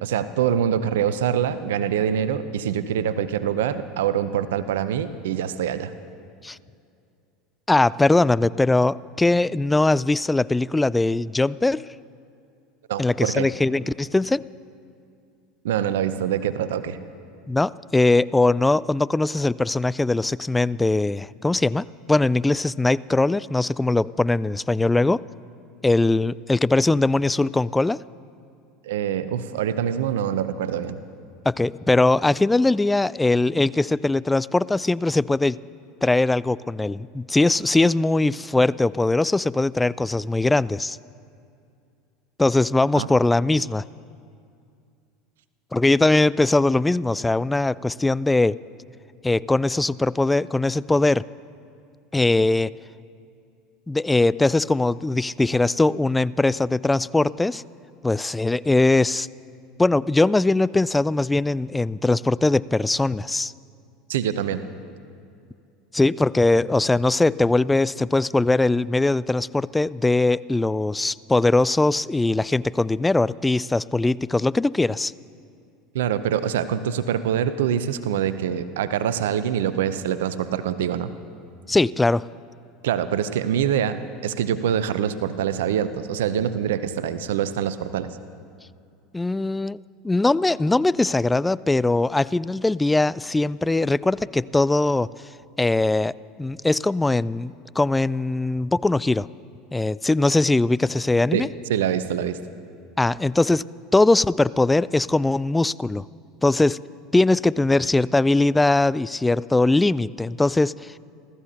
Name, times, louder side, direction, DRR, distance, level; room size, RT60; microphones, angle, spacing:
voice 1, 0.0-5.9 12.9-13.5 15.6-17.0 28.8-31.0 42.9-43.1 64.1-64.6 75.9-81.1 82.8-88.1 101.3-102.4, right 9 dB, 70° right, 13 dB, 0.6 m, -25 dB
voice 2, 7.7-11.9 13.0-14.4 17.5-25.2 25.8-28.0 31.5-35.6 36.0-41.0 42.4-43.8 45.7-48.6 49.2-51.2 52.1-52.7 53.9-57.6 58.0-59.3 59.8-63.5 65.9-75.1 81.7-82.3 89.1-89.8 90.0-95.1 95.6-96.1 96.4-99.3 99.7-101.5 103.0-103.7 103.9-106.1 106.4-106.8 107.1-110.9, left 2 dB, 10° left, 20 dB, 0.3 m, -21 dB
30.0 x 14.0 x 2.8 m, 2.4 s
hypercardioid pair, 75°, 0 cm